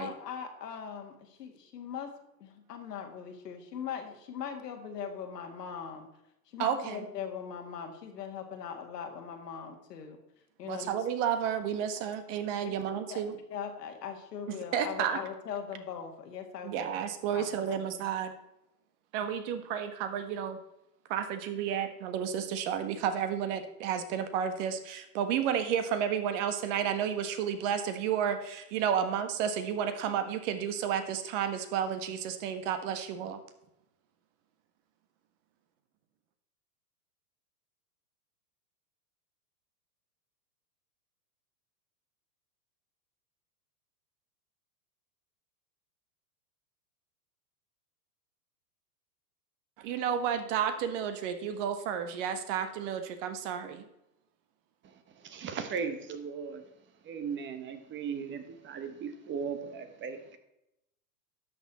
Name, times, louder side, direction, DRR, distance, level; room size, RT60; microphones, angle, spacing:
voice 1, 0.0-2.1 2.4-6.1 6.5-10.2 10.6-10.9 12.6-12.7 13.1-16.9 17.3-17.5, left 7 dB, 80° left, 4 dB, 2.0 m, -40 dB
voice 2, 6.6-7.0 10.6-13.3 14.7-15.2 16.6-18.3 19.1-20.6 21.1-33.4 49.8-53.8, right 8 dB, 50° right, 9 dB, 1.4 m, -31 dB
voice 3, 54.8-56.6 57.0-60.4, right 6 dB, 25° right, 9 dB, 1.0 m, -37 dB
12.0 x 6.4 x 4.2 m, 0.86 s
hypercardioid pair, 120°, 48 cm